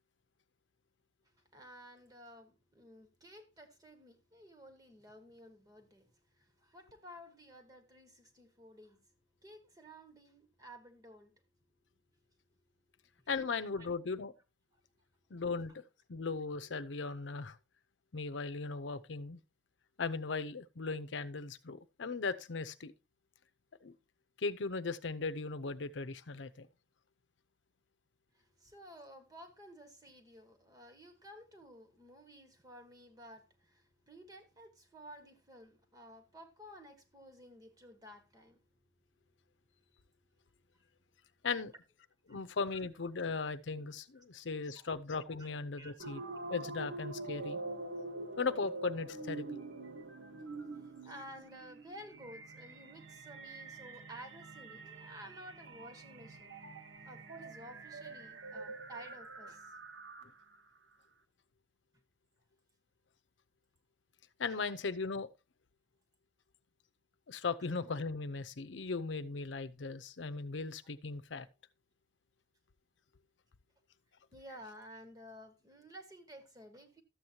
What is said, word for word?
And uh, mm, Kate texted me, "Hey, you only love me on birthdays. What about the other three hundred sixty-four days? Cake surrounding, abandoned." And mine would wrote, you know, don't blow salvia on uh, me while you know walking. I mean, while blowing candles, bro. I mean, that's nasty. Cake, you know, just ended, you know, birthday traditional, I think. So, Pawkins said you, uh, you come to movies for me, but pretend it's for the film. Uh, popcorn exposing the truth that time. And mm, for me, it would, uh, I think, s- say, stop dropping me under the seat. It's dark and scary. You know, popcorn needs therapy. And uh, Bell goes, uh, you mix uh, me so aggressively. I'm not a washing machine. Uh, food is officially uh, tired of us. And mine said, you know, stop, you know, calling me messy. You made me like this. I mean, Bill speaking fact. Yeah, and uh, Lassie texted, if you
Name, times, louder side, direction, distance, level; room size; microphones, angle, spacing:
voice 1, 1.5-9.0 9.4-11.3 13.8-13.9 28.3-38.8 44.7-44.9 45.4-45.5 45.8-46.1 50.8-56.5 57.0-59.7 74.3-77.0, equal, 20° right, 1.5 m, -54 dB
voice 2, 13.3-14.3 15.3-15.8 16.1-17.6 18.1-19.4 20.0-22.9 23.8-23.9 24.4-26.7 41.4-41.7 42.3-46.2 46.5-47.6 48.4-49.6 64.4-65.3 67.3-71.5, left 4 dB, 85° left, 0.7 m, -38 dB
sound 1, 46.0-60.6, right 2 dB, 90° right, 1.1 m, -45 dB
12.5 x 7.9 x 2.8 m
head